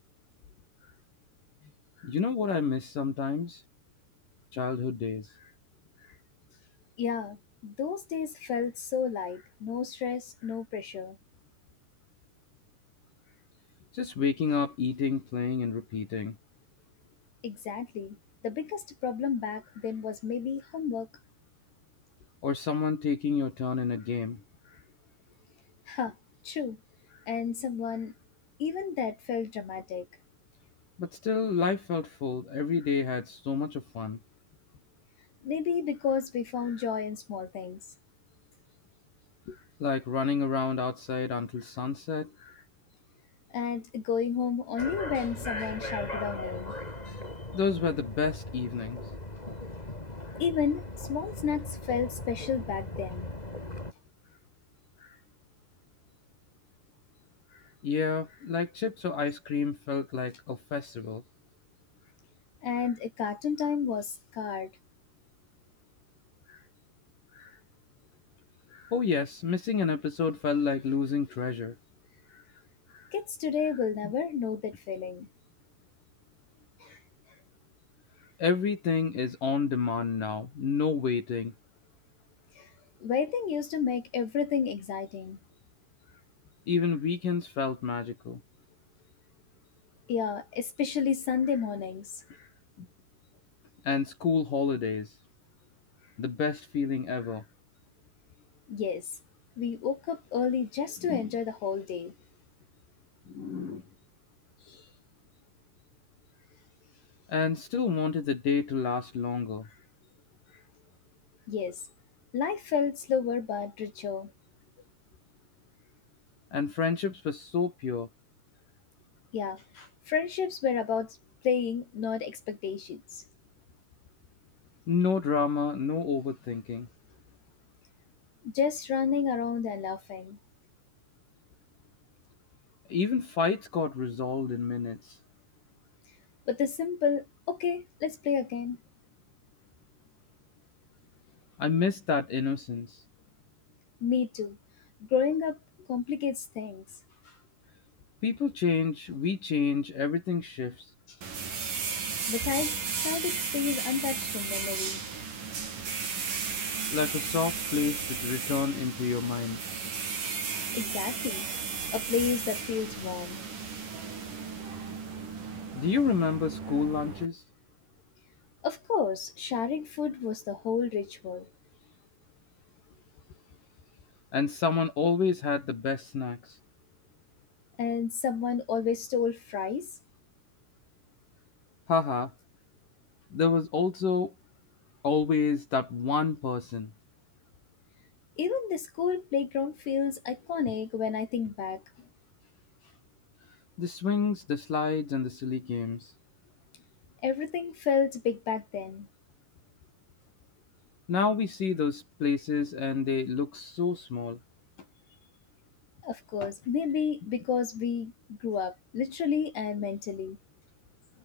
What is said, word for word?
You know what I miss sometimes? Childhood days. Yeah, those days felt so light, no stress, no pressure. Just waking up, eating, playing, and repeating. Exactly. The biggest problem back then was maybe homework. Or someone taking your turn in a game. Ha, true. And someone, even that felt dramatic. But still, life felt full. Every day had so much of fun. Maybe because we found joy in small things. Like running around outside until sunset. And going home only when someone shouted our name. Those were the best evenings. Even small snacks felt special back then. Yeah, like chips or ice cream felt like a festival. And a cartoon time was scarred. Oh, yes, missing an episode felt like losing treasure. Kids today will never know that feeling. Everything is on demand now, no waiting. Waiting used to make everything exciting. Even weekends felt magical. Yeah, especially Sunday mornings. And school holidays, the best feeling ever. Yes, we woke up early just to enjoy the whole day. And still wanted the day to last longer. Yes, life felt slower but richer. And friendships were so pure. Yeah, friendships were about playing, not expectations. No drama, no overthinking. Just running around and laughing. Even fights got resolved in minutes. With a simple, okay, let's play again. I miss that innocence. Me too. Growing up complicates things. People change, we change, everything shifts. The child, childhood stays untouched in memory. Like a soft place to return into your mind. Exactly. A place that feels warm. Do you remember school lunches? Of course, sharing food was the whole ritual. And someone always had the best snacks. And someone always stole fries. Haha, there was also always that one person. Even the school playground feels iconic when I think back. The swings, the slides, and the silly games. Everything felt big back then. Now we see those places and they look so small. Of course, maybe because we grew up, literally and mentally.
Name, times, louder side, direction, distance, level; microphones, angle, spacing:
voice 1, 2.0-3.6 4.5-5.3 13.9-16.4 22.4-24.4 31.0-34.2 39.8-42.3 47.5-49.0 57.8-61.2 68.9-71.7 76.8-77.0 78.4-81.5 86.7-88.4 93.8-95.1 96.2-97.4 101.1-101.2 103.3-103.8 107.3-109.7 116.5-118.1 119.8-119.9 124.9-126.9 132.9-135.2 141.6-143.0 148.2-150.9 156.9-159.6 165.7-167.4 174.3-176.6 181.9-182.3 183.3-184.3 185.0-186.9 193.8-196.1 201.1-204.4 206.4-206.5, left 5 dB, 50° left, 5.1 m, -29 dB
voice 2, 7.0-7.4 7.6-11.2 17.4-18.2 18.4-21.1 25.9-26.2 26.5-26.8 27.3-28.1 28.6-30.1 35.4-37.8 39.5-39.6 42.4-42.5 43.5-46.7 47.0-47.2 50.4-53.3 62.6-64.7 66.5-66.6 67.4-67.6 68.7-68.9 72.3-72.4 72.9-75.3 82.6-82.7 83.0-85.4 90.1-92.1 92.4-92.5 98.7-99.1 99.6-102.1 104.7-104.8 111.5-111.8 112.3-114.3 119.3-119.6 120.1-121.2 121.4-123.2 128.4-130.4 136.5-138.8 144.0-144.6 145.1-145.6 145.9-146.8 151.1-151.2 152.3-155.0 160.7-161.5 161.9-163.4 168.6-171.5 177.8-179.9 188.4-191.8 197.2-199.1 206.0-208.1 208.4-210.4, left 7 dB, 75° left, 5.7 m, -31 dB
sound 1, 44.8-53.9, left 2 dB, 10° left, 3.1 m, -38 dB
sound 2, 151.2-167.3, right 5 dB, 50° right, 6.2 m, -35 dB
omnidirectional pair, 4.8 m